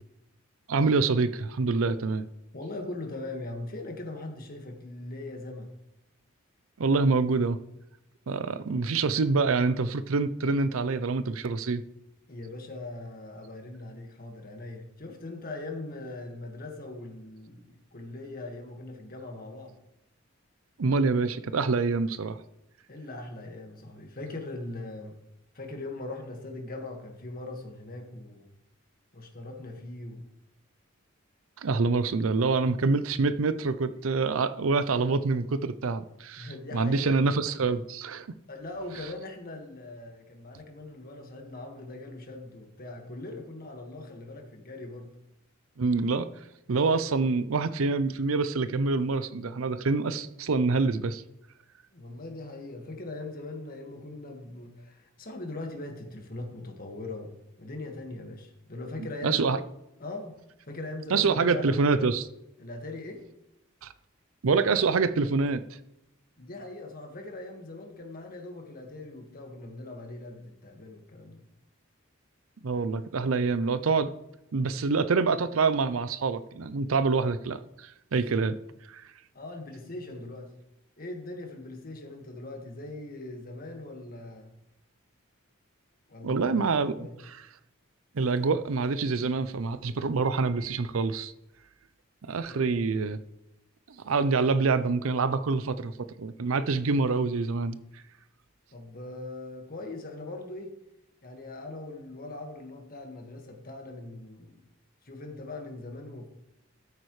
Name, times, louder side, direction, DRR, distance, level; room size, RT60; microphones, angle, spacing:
voice 1, 0.7-2.2 6.8-7.6 8.3-11.8 20.8-22.4 31.6-38.3 45.8-46.3 46.7-51.2 59.2-59.6 61.1-62.2 63.8-63.9 64.4-65.6 72.6-74.1 74.5-78.6 78.9-79.0 86.2-86.9 87.2-87.4 88.1-91.3 92.3-93.2 93.9-95.9 96.2-97.8, right 4 dB, 75° right, 13 dB, 0.5 m, -26 dB
voice 2, 2.5-5.7 12.3-19.7 22.9-25.2 25.5-28.5 29.1-30.2 36.4-37.1 38.5-45.1 51.9-59.6 60.0-60.4 60.6-62.2 62.6-63.2 66.4-71.4 79.3-80.5 81.0-84.5 86.1-87.2 92.5-92.8 98.7-100.7 101.2-104.6 105.0-106.3, left 2 dB, 45° left, 3 dB, 1.8 m, -40 dB
13.0 x 8.6 x 3.2 m, 0.85 s
head